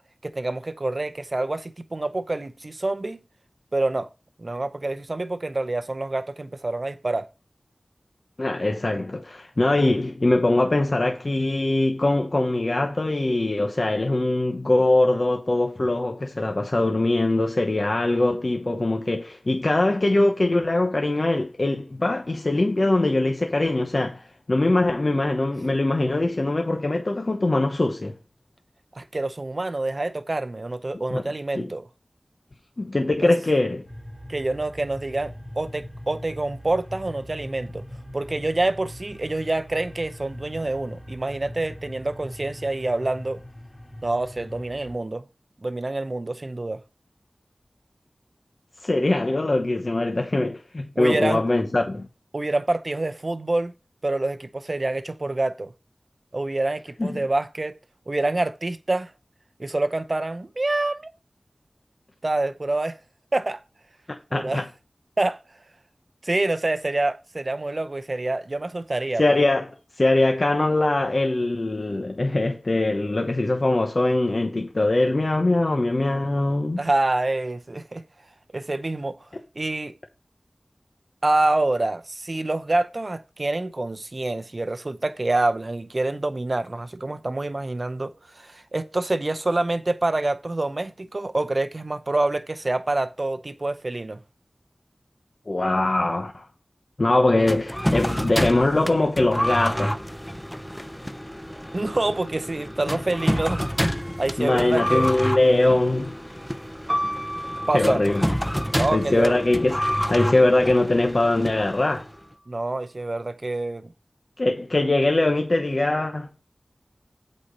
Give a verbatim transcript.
que tengamos que correr, que sea algo así tipo un apocalipsis zombie, pero no, no es un apocalipsis zombie porque en realidad son los gatos que empezaron a disparar. Ah, exacto. No, y, y me pongo a pensar aquí con, con mi gato y, o sea, él es un gordo, todo flojo que se la pasa durmiendo, sería algo tipo como que, y cada vez que yo, que yo le hago cariño a él, él va y se limpia donde yo le hice cariño, o sea, no me imagino, me imagino, me lo imagino diciéndome, ¿por qué me tocas con tus manos sucias? Asqueroso humano, deja de tocarme o no te, o no te alimento. ¿Quién te crees que eres? Que yo no, que nos digan o te, o te comportas o no te alimento. Porque ellos ya de por sí, ellos ya creen que son dueños de uno. Imagínate teniendo conciencia y hablando. No, se dominan el mundo. Dominan el mundo sin duda. Sería algo loquísimo ahorita que me, que me pongo a Hubieran, pensar. hubieran partidos de fútbol, pero los equipos serían hechos por gatos. Hubieran equipos de básquet, hubieran artistas y solo cantaran miau, ¿sabes? Pura vaina. Pura- Sí, no sé, sería, sería muy loco y sería, yo me asustaría, Se pero haría, se haría canon la, el, este, lo que se hizo famoso en, en TikTok del miau, miau, miau, miau. ajá, ese, ese mismo. Y ahora, si los gatos adquieren conciencia y resulta que hablan y quieren dominarnos, así como estamos imaginando, ¿esto sería solamente para gatos domésticos o crees que es más probable que sea para todo tipo de felinos? Wow. No, porque eh, dejémoslo como que los gatos. No, porque si están los felinos, ahí sí es verdad Imagínate que un león. Qué pasa. horrible. No, Ahí que sí es verdad león. que, hay que, ahí sí es verdad que no tenés para dónde agarrar. No, ahí sí es verdad que Que, que llegue el león y te diga,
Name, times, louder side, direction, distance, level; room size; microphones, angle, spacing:
voice 1, 0.2-3.2 3.7-4.1 4.4-7.3 28.9-31.9 33.2-33.3 34.3-37.9 38.1-43.4 44.0-45.3 45.6-46.8 51.0-51.4 52.3-53.7 54.0-55.7 56.3-57.8 58.1-59.1 59.6-61.1 62.2-63.0 63.3-63.6 64.3-64.6 65.2-65.4 66.2-69.4 76.8-78.0 78.5-79.2 79.6-79.9 81.2-94.2 101.7-103.6 104.2-105.1 107.7-108.0 108.7-109.3 112.5-113.9, right 2 dB, 50° right, 0.6 m, -26 dB
voice 2, 8.4-28.1 31.1-31.2 31.6-31.7 32.8-33.9 48.8-52.1 57.0-57.2 64.3-64.6 69.2-69.7 70.0-76.8 95.5-96.5 97.0-100.0 102.9-103.0 104.4-106.1 107.7-108.2 108.9-112.1 114.4-116.3, left 2 dB, 55° left, 0.9 m, -22 dB
sound 1, 33.9-45.0, left 1 dB, 35° left, 2.6 m, -41 dB
sound 2, 97.4-112.1, equal, 5° left, 0.6 m, -28 dB
sound 3, 106.9-110.7 111.5-112.3, equal, 30° right, 1.7 m, -34 dB
8.2 x 4.3 x 5.2 m
wide cardioid pair, 60°, 0 cm